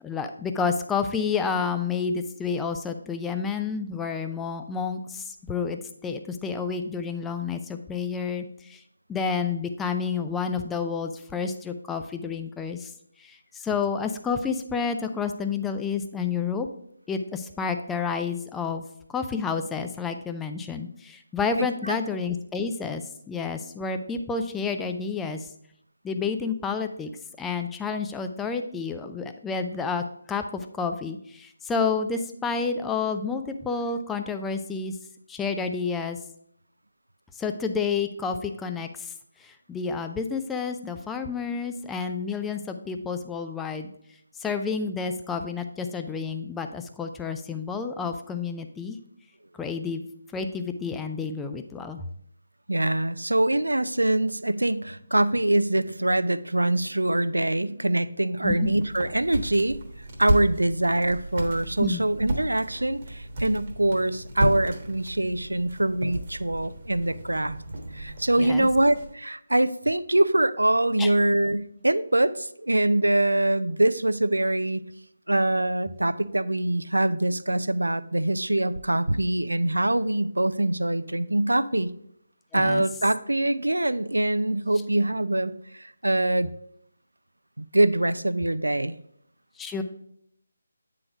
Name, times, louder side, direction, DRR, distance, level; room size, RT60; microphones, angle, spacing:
voice 1, 0.0-8.8 9.1-12.9 13.2-16.7 17.1-18.8 19.1-25.5 26.0-27.1 27.4-35.0 35.3-36.2 37.4-39.1 39.4-43.9 44.4-49.0 49.6-50.0 50.3-52.0 58.4-58.7 61.8-62.0 68.4-68.7 71.0-71.1 82.5-82.8 89.6-89.8, left 5 dB, 5° left, 6 dB, 0.4 m, -30 dB
voice 2, 21.6-22.0 52.7-59.8 60.2-67.6 67.9-74.8 75.3-81.9 82.5-86.5 87.6-89.0, right 1 dB, 75° right, 14 dB, 0.4 m, -24 dB
sound 1, 58.6-69.1, right 1 dB, 35° right, 1.2 m, -33 dB
8.8 x 3.8 x 4.9 m, 0.73 s
figure-of-eight pair, 150°, 0 cm